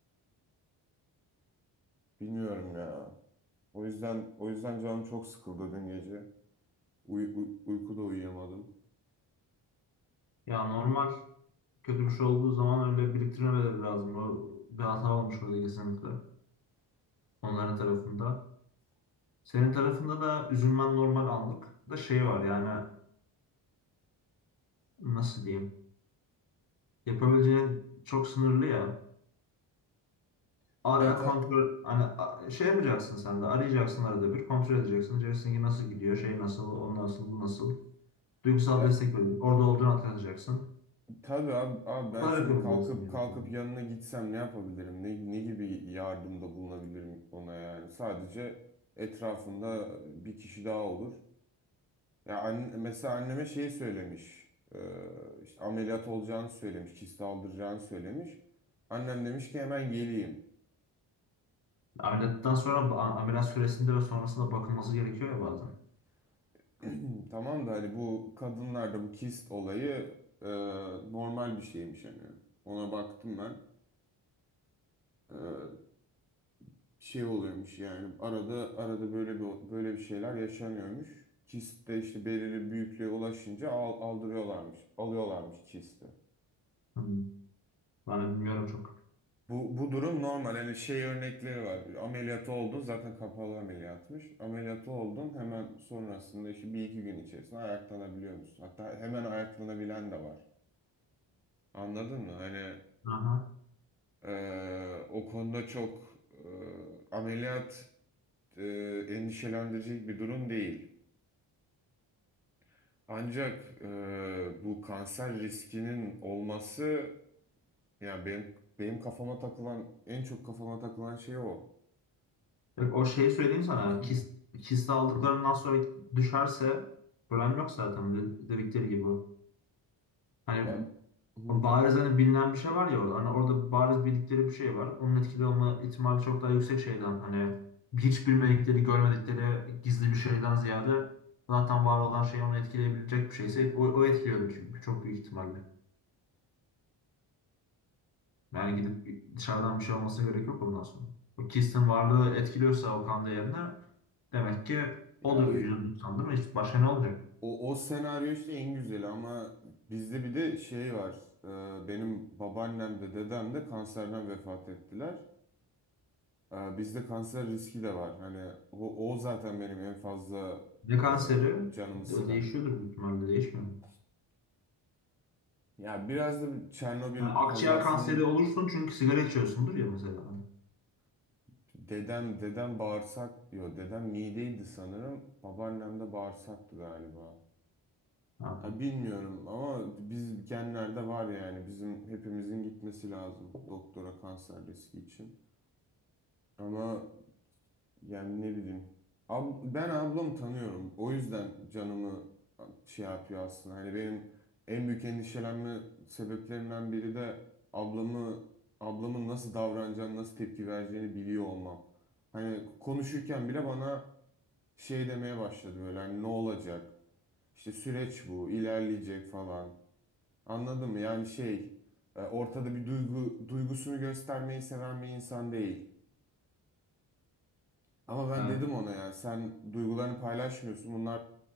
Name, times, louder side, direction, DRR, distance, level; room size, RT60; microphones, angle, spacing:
voice 1, 2.2-3.1 3.7-6.3 7.1-8.7 31.0-31.3 38.8-38.9 41.2-48.6 49.0-51.1 52.3-54.4 54.7-58.4 58.9-60.4 66.8-70.1 70.4-72.4 72.7-73.6 75.3-75.8 77.0-81.2 81.5-86.1 89.5-100.4 101.7-102.8 104.2-107.8 108.6-110.8 113.1-117.1 118.0-118.5 118.8-121.6 123.9-124.2 130.7-130.8 131.4-131.6 155.2-155.7 157.4-165.2 166.5-170.7 170.9-171.4 171.8-172.5 175.8-178.2 181.8-187.4 188.6-195.3 196.6-197.1 198.0-198.8 199.3-202.3 202.6-204.3 204.7-207.4 207.7-208.4 208.8-211.8 212.3-214.0 214.8-216.8 217.6-219.7 220.5-221.7 222.2-225.8 228.1-231.2, equal, 5° right, 2 dB, 0.6 m, -38 dB
voice 2, 10.5-11.2 11.8-16.2 17.4-18.4 19.5-21.6 21.9-22.9 25.0-25.7 27.1-27.8 28.1-29.0 30.8-37.8 38.4-40.7 42.2-43.2 62.0-65.7 87.0-87.3 88.1-88.8 103.0-103.4 122.8-124.3 124.5-126.8 127.3-129.2 130.5-130.7 131.5-137.6 137.9-141.1 141.5-145.6 148.5-151.1 151.4-153.7 154.3-155.0 155.2-157.2 170.8-171.7 172.1-173.7 177.2-180.4 188.4-188.7 228.4-228.5, left 5 dB, 45° left, 4 dB, 0.9 m, -29 dB
5.5 x 2.3 x 4.0 m, 0.64 s
supercardioid pair, 50°, 49 cm